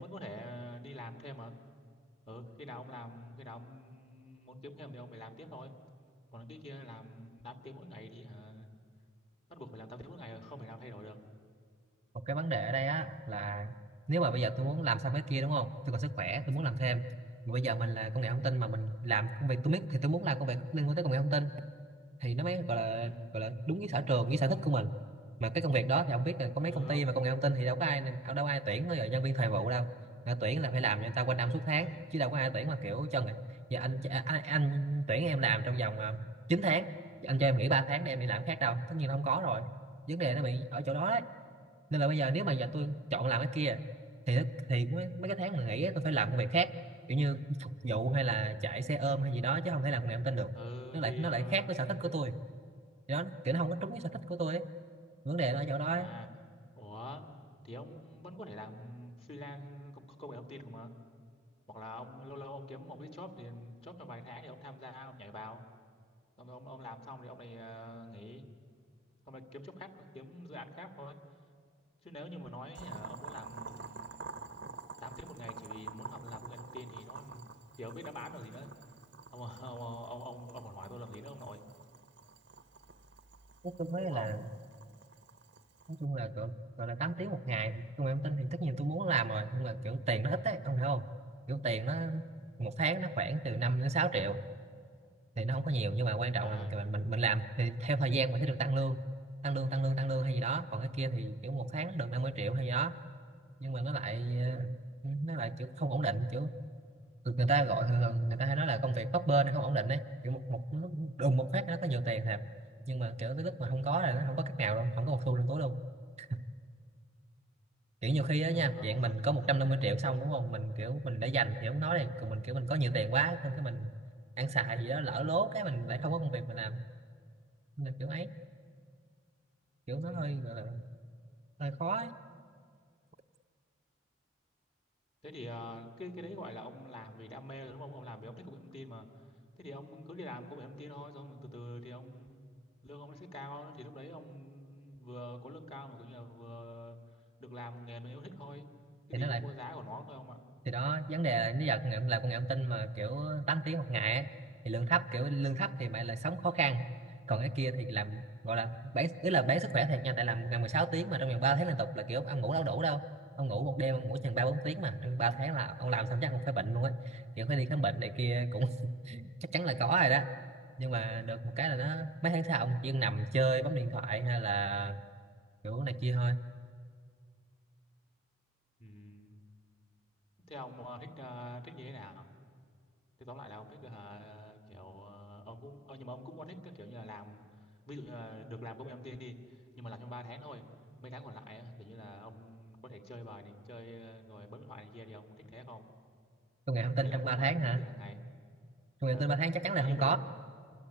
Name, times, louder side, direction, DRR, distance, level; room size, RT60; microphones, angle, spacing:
voice 1, 0.0-1.5 2.3-5.7 6.3-8.7 9.5-11.2 23.0-23.3 26.7-27.1 31.4-32.0 50.5-52.2 55.9-56.3 56.8-57.3 57.6-60.9 61.7-65.6 66.4-68.4 69.3-71.2 72.0-74.2 75.0-78.7 79.3-81.6 84.0-84.3 96.4-96.7 104.4-104.7 118.5-119.1 119.4-119.5 130.1-130.4 135.2-139.3 139.6-142.4 142.8-147.0 147.4-148.7 149.1-150.4 178.8-179.4 180.5-182.3 183.2-190.6 191.0-195.9 197.0-198.2 199.1-199.3 199.8-200.2, left 1 dB, 30° left, 6 dB, 2.1 m, -46 dB
voice 2, 12.3-13.7 14.1-17.1 17.5-21.5 22.2-24.9 25.4-29.9 30.3-33.4 33.7-36.9 37.2-39.7 40.1-41.3 41.9-43.8 44.3-46.7 47.1-50.5 50.9-52.4 53.1-54.6 55.2-56.1 83.6-84.4 85.9-91.0 91.5-92.3 92.6-94.4 95.4-99.0 99.4-102.9 103.6-104.7 105.0-106.5 107.2-112.5 112.9-115.8 116.2-116.4 118.0-123.9 124.4-126.8 127.8-128.3 129.9-130.8 131.6-132.1 149.1-149.4 150.7-154.3 154.6-156.9 157.3-163.0 163.4-170.3 170.8-175.0 175.6-176.4 196.7-197.8 199.0-200.2, right 3 dB, 35° right, 11 dB, 0.8 m, -32 dB
Boiling, 72.7-86.0, right 4 dB, 60° right, 1.0 m, -49 dB
27.0 x 24.0 x 8.6 m, 2.1 s
head